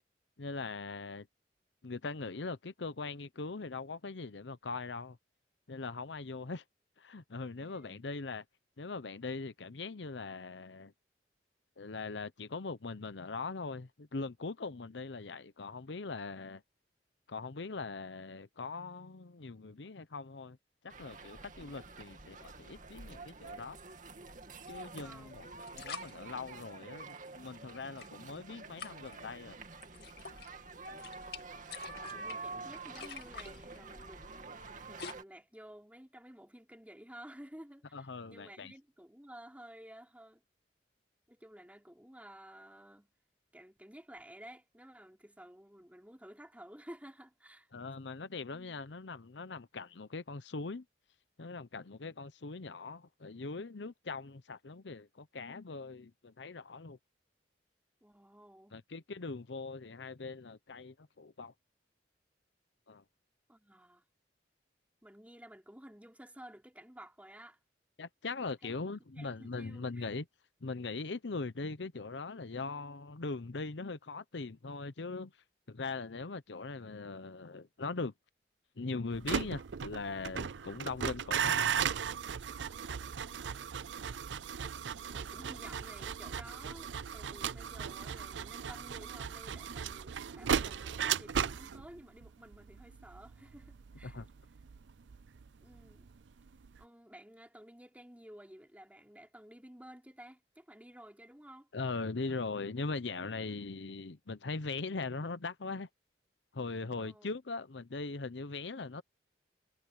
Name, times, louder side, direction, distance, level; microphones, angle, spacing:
voice 1, 0.4-1.3 1.8-5.2 5.7-6.6 7.0-8.4 8.8-10.9 11.8-16.6 17.3-20.6 21.0-23.8 24.7-25.5 25.7-29.6 37.9-38.7 47.7-50.8 51.4-57.0 58.7-61.5 62.9-63.0 68.0-70.2 70.6-75.3 75.7-78.1 78.8-81.5 94.0-94.3 101.7-105.9 106.5-109.0, left 3 dB, 80° left, 0.8 m, -41 dB
voice 2, 7.6-8.1 25.0-25.4 30.9-31.4 32.1-40.4 41.3-43.1 43.5-47.7 48.5-48.8 58.0-58.8 63.5-64.0 65.0-67.6 68.6-70.2 85.1-94.2 95.6-96.1 96.8-101.7 107.0-107.3, right 1 dB, 10° right, 3.4 m, -53 dB
sound 1, 20.9-35.2, right 3 dB, 45° right, 2.5 m, -48 dB
sound 2, 24.7-24.8 25.6-26.1 27.7-28.4 28.8-29.1 29.8-30.5 30.8-35.1, left 6 dB, 60° left, 2.5 m, -48 dB
sound 3, 79.1-96.1 96.4-96.8, right 7 dB, 85° right, 0.5 m, -37 dB
head